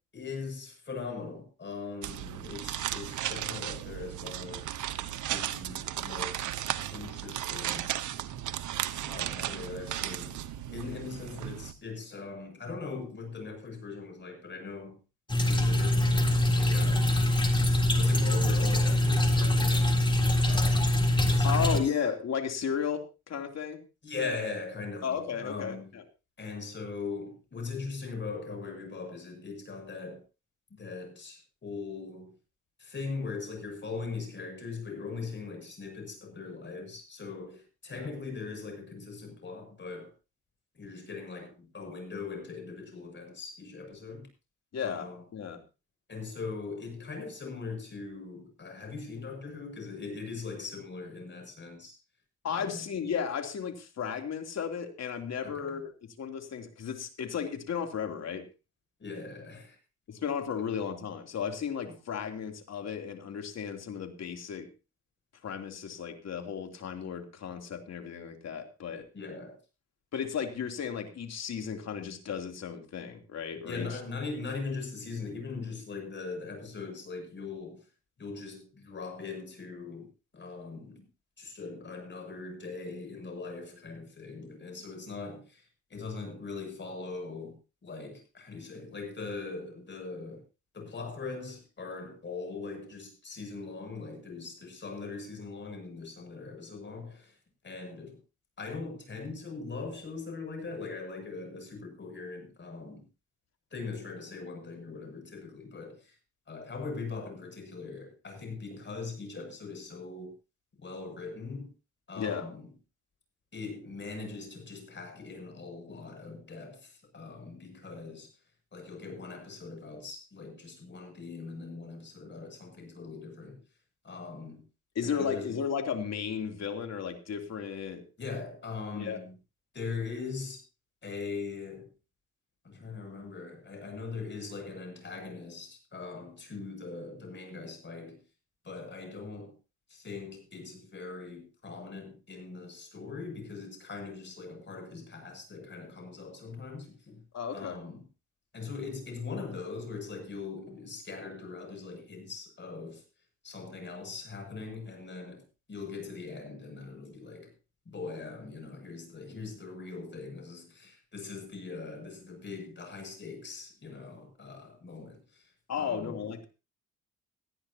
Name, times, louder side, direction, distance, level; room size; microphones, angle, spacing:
voice 1, 0.1-4.7 5.1-6.6 6.9-7.9 9.1-10.4 10.7-15.0 15.4-17.1 18.0-21.0 21.3-21.9 24.0-25.9 26.4-30.2 30.7-32.3 32.8-40.1 40.7-44.3 44.8-45.2 46.1-52.0 52.5-52.9 55.4-55.8 59.0-59.8 61.9-62.0 69.1-69.6 73.6-77.9 78.2-81.1 81.4-87.6 87.8-90.4 90.7-97.4 97.6-98.2 98.6-103.0 103.7-106.1 106.5-110.3 110.8-111.7 112.1-112.7 113.5-118.3 118.7-123.6 124.0-124.6 125.0-125.6 128.2-129.3 129.7-130.6 131.0-131.9 132.6-138.2 138.6-139.6 139.9-147.2 147.5-148.0 148.5-153.0 153.4-157.5 157.8-166.2, left 4 dB, 40° left, 7.7 m, -41 dB
sound 1, 2.0-11.7, right 12 dB, 75° right, 1.1 m, -35 dB
sound 2, 15.3-21.8, left 1 dB, 15° left, 3.7 m, -24 dB
voice 2, 21.4-23.8 25.0-26.0 37.9-38.1 44.7-45.6 52.4-55.9 56.2-58.4 60.1-64.7 65.4-69.0 70.1-74.0 112.2-112.5 124.9-128.0 128.9-129.2 147.3-147.8 165.7-166.5, left 7 dB, 60° left, 3.3 m, -34 dB
19.0 x 13.5 x 2.9 m
cardioid pair, 90°, 30 cm